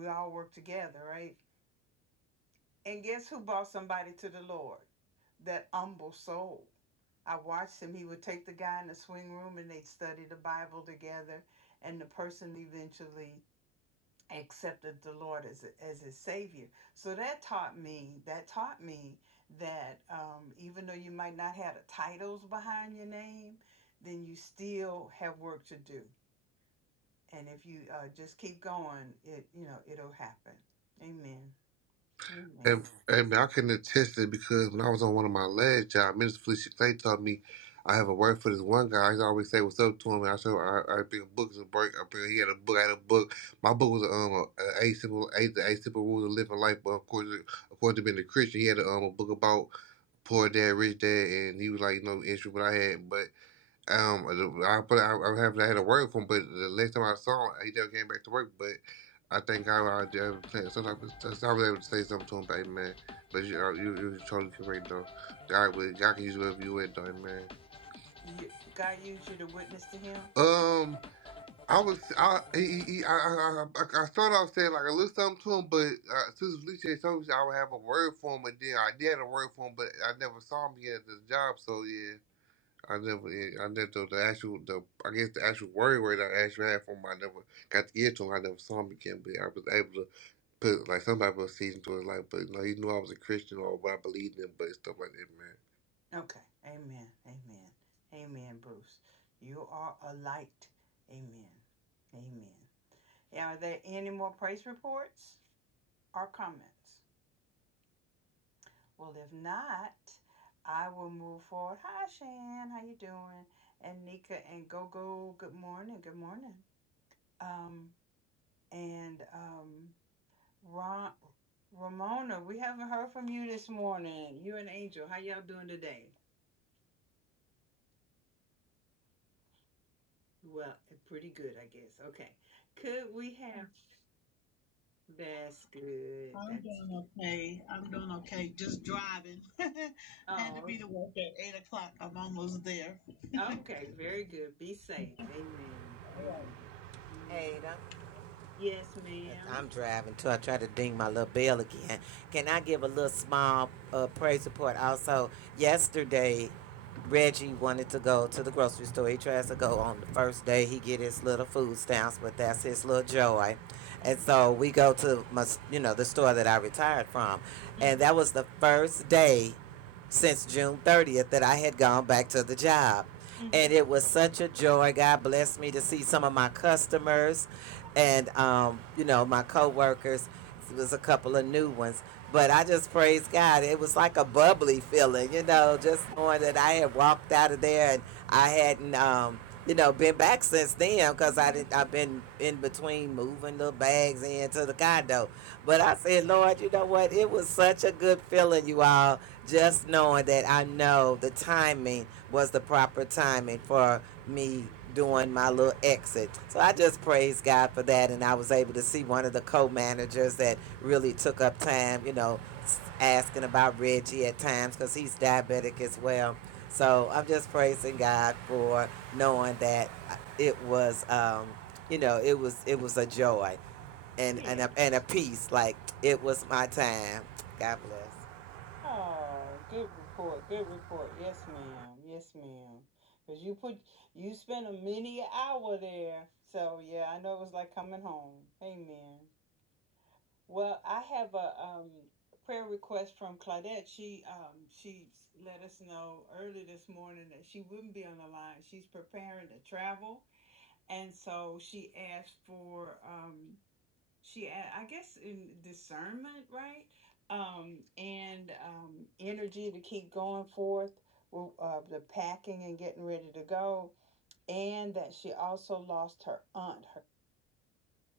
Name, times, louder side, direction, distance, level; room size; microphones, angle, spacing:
voice 1, 0.0-1.3 2.8-4.8 5.4-6.7 7.3-13.4 14.3-26.1 27.3-30.6 31.0-31.5 32.3-32.8 68.2-70.3 96.1-97.7 98.1-100.5 101.1-101.6 102.1-102.6 103.0-105.4 106.1-107.0 109.0-116.6 117.4-117.9 118.7-119.9 120.6-121.3 121.7-126.1 130.4-130.8 131.1-133.7 135.1-136.6 140.3-140.7 143.4-146.5 147.1-147.7 148.6-149.6 164.0-164.3 167.8-168.0 173.4-173.7 177.8-178.0 191.2-191.7 204.7-205.0 224.3-224.8 228.8-239.3 240.5-242.1 242.5-245.1 245.3-253.6 254.2-260.9 261.3-263.9 264.5-267.0, right 3 dB, 15° right, 1.3 m, -42 dB
voice 2, 32.2-49.9 50.3-53.3 53.9-62.9 63.3-67.5 70.4-71.0 71.7-82.2 82.9-90.3 90.6-95.5, right 10 dB, 35° right, 0.6 m, -31 dB
sound 1, 59.5-73.2, left 3 dB, 15° left, 0.8 m, -51 dB
voice 3, 136.3-143.6 145.0-145.3 146.0-146.6 146.9-147.0 148.1-148.2, left 9 dB, 65° left, 0.8 m, -41 dB
voice 4, 145.5-146.3 146.8-148.6 149.2-228.9, right 14 dB, 80° right, 0.5 m, -28 dB
5.8 x 2.2 x 2.9 m
hypercardioid pair, 65°, 37 cm